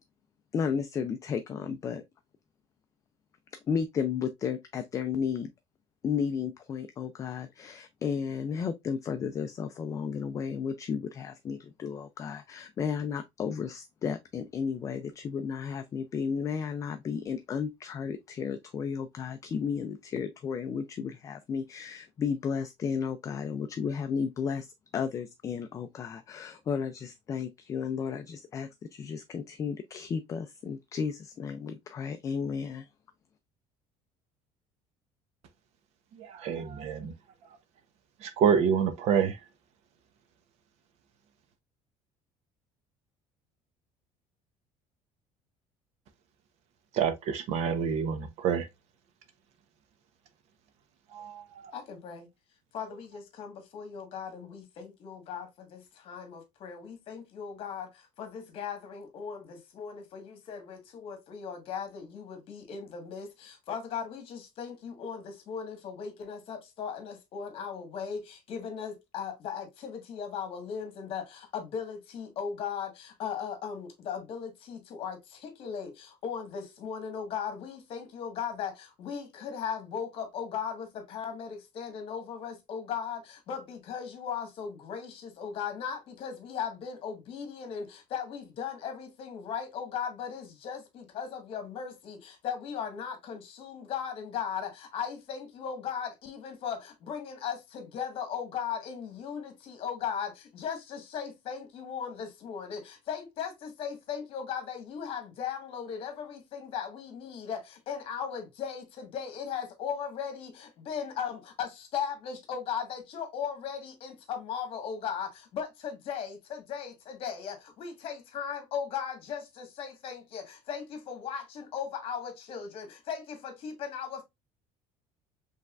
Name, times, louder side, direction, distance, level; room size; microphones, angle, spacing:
voice 1, 0.5-2.0 3.7-5.5 6.0-32.9, left 6 dB, 25° left, 0.4 m, -33 dB
voice 2, 36.1-37.1 38.2-39.4 46.9-48.7 51.1-51.7, right 7 dB, 55° right, 0.9 m, -27 dB
voice 3, 51.7-52.3 52.7-124.2, left 7 dB, 45° left, 1.4 m, -37 dB
5.3 x 3.3 x 2.4 m
cardioid pair, 165°, 13 cm